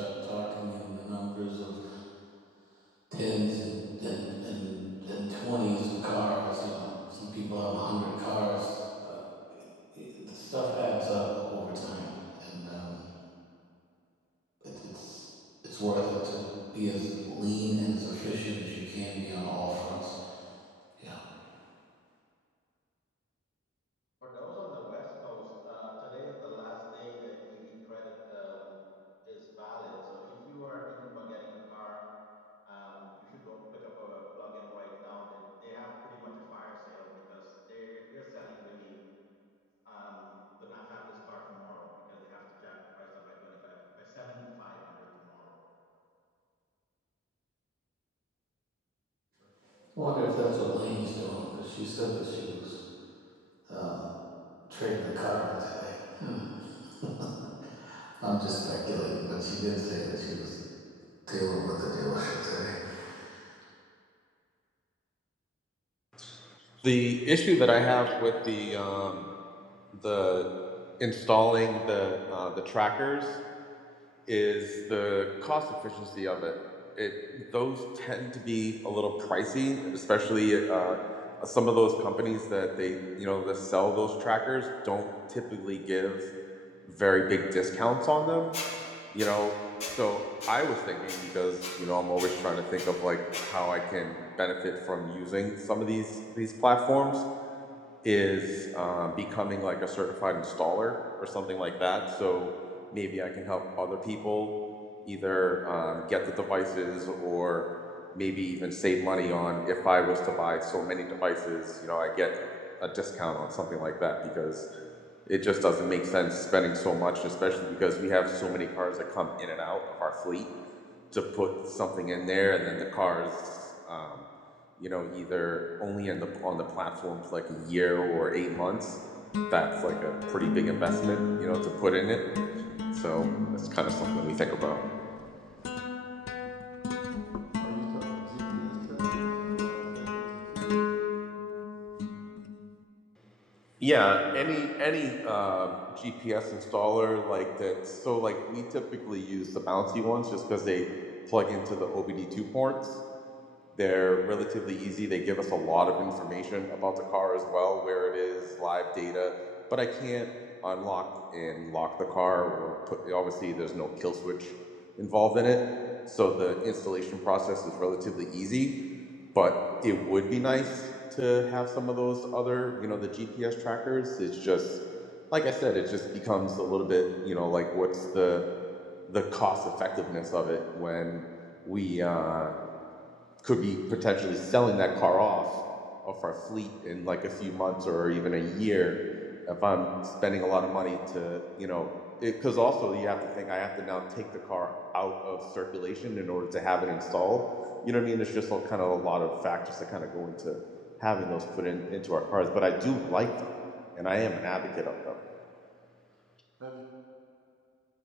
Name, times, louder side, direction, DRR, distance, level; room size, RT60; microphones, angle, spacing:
voice 1, 0.0-2.0 3.1-9.2 9.5-9.7 9.9-13.0 14.6-15.3 15.6-16.5 16.7-20.5 21.0-21.2 50.0-52.8 53.6-54.1 54.7-57.3 57.6-60.6 61.3-63.5, right 1 dB, 45° right, -11 dB, 1.7 m, -34 dB
voice 2, 24.2-28.8 29.3-32.0 32.7-39.0 39.9-40.3 40.6-45.5, left 1 dB, 50° left, -5 dB, 1.7 m, -46 dB
voice 3, 66.2-66.5 66.8-69.3 70.0-70.5 71.0-73.4 74.3-76.5 77.0-81.0 81.4-86.2 86.9-88.5 89.1-89.5 89.9-90.2 90.5-97.2 98.0-100.9 101.2-102.5 102.9-104.5 105.1-107.6 108.1-112.3 112.8-114.8 115.3-120.5 121.1-123.3 123.8-124.3 124.8-129.0 129.5-132.2 132.9-134.8 143.8-150.8 151.3-153.0 153.8-159.3 159.7-160.3 160.6-161.0 161.3-164.5 165.0-165.6 166.1-168.7 169.3-169.5 169.8-170.9 171.2-174.8 175.3-178.4 179.1-181.2 181.7-182.5 183.4-185.5 186.0-188.9 189.5-191.9 192.2-197.4 197.8-200.6 201.0-203.5 204.0-205.2, equal, 5° left, 3 dB, 0.3 m, -29 dB
Squeak, 88.5-88.7 89.2-89.3 89.8-89.9 90.4-90.5 91.1-91.2 91.6-91.7 92.2-92.3 92.8-92.9 93.3-93.5, left 4 dB, 30° left, 0.8 m, -36 dB
sound 1, 128.6-129.0 129.3-142.8, left 6 dB, 80° left, 0.3 m, -34 dB
voice 4, 137.6-140.8 206.6-206.8, right 2 dB, 70° right, 0 dB, 0.7 m, -43 dB
10.0 x 7.2 x 3.3 m, 2.4 s
head